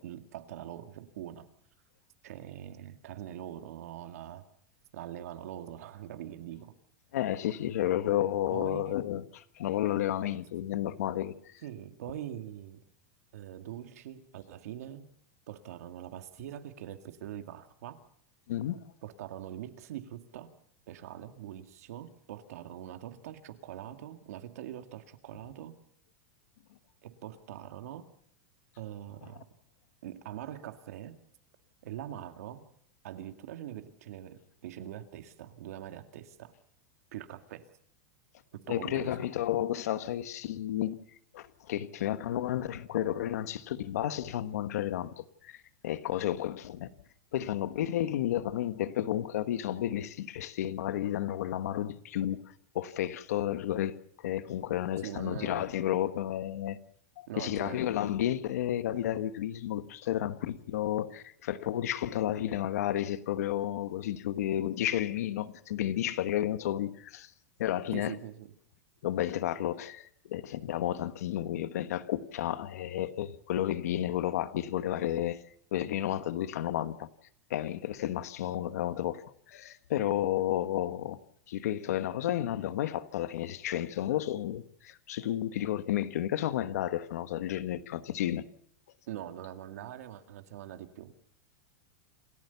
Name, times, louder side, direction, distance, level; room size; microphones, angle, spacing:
voice 1, 0.0-1.5 2.2-4.4 4.9-6.7 8.5-9.0 11.6-12.8 13.3-15.1 15.5-18.0 19.0-20.5 20.9-25.8 27.0-28.1 28.8-29.5 30.0-31.2 31.8-32.7 33.0-36.5 37.1-37.7 38.5-39.2 55.0-55.6 57.3-57.9 67.9-68.5 89.1-91.1, right 11 dB, 70° right, 2.1 m, -43 dB
voice 2, 7.1-11.3 18.5-18.8 38.7-41.0 41.3-46.9 47.3-54.0 54.2-56.8 57.2-67.3 67.6-68.2 69.0-75.4 75.7-77.1 77.5-81.2 81.5-88.4, left 12 dB, 75° left, 1.3 m, -32 dB
28.0 x 14.0 x 7.0 m
supercardioid pair, 170°, 8 cm